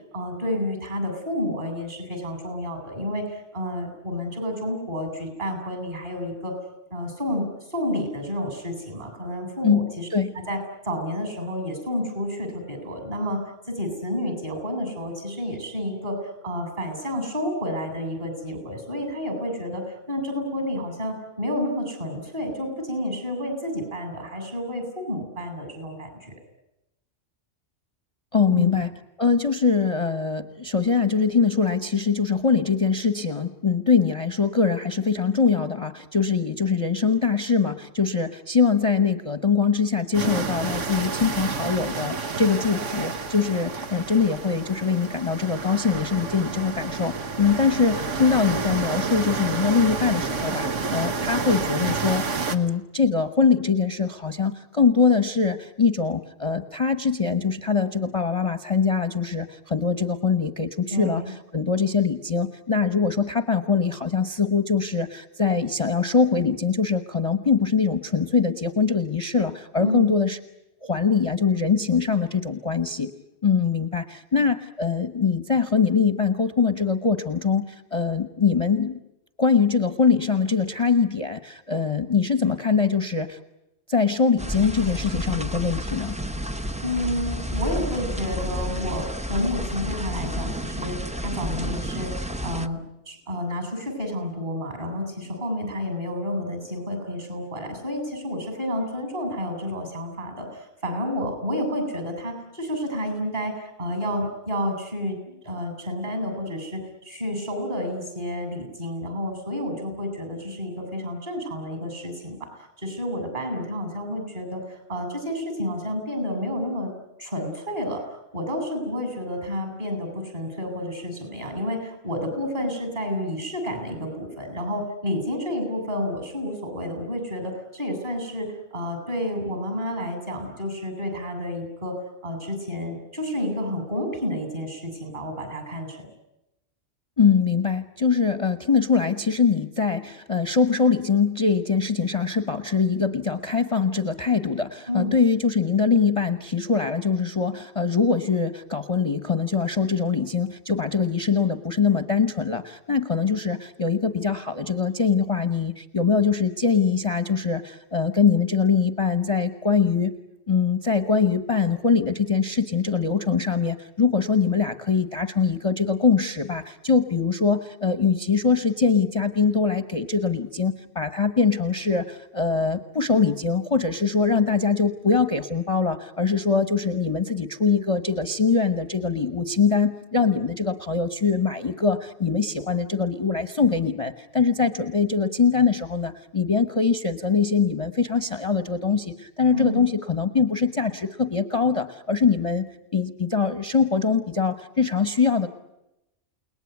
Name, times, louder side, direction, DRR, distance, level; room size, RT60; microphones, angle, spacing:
voice 1, 0.1-6.5 6.9-10.1 10.3-10.6 10.8-13.4 13.7-16.2 16.4-26.3 28.5-28.8 60.9-61.3 69.8-70.1 86.8-105.2 105.4-116.9 117.2-118.0 118.3-131.9 132.2-136.1 144.9-145.2 189.5-189.9, left 1 dB, 40° right, 6 dB, 8.0 m, -30 dB
voice 2, 9.6-10.3 28.3-28.9 29.2-52.2 52.5-61.2 61.5-70.4 70.8-73.1 73.4-79.0 79.4-83.4 83.9-86.1 137.2-160.1 160.5-192.6 192.9-195.5, left 5 dB, 30° left, 9 dB, 1.0 m, -23 dB
sound 1, 40.1-52.6, right 4 dB, 75° right, 1.7 m, -30 dB
sound 2, 84.4-92.7, equal, 5° right, 0.8 m, -31 dB
29.5 x 19.5 x 9.5 m, 0.91 s
omnidirectional pair, 1.3 m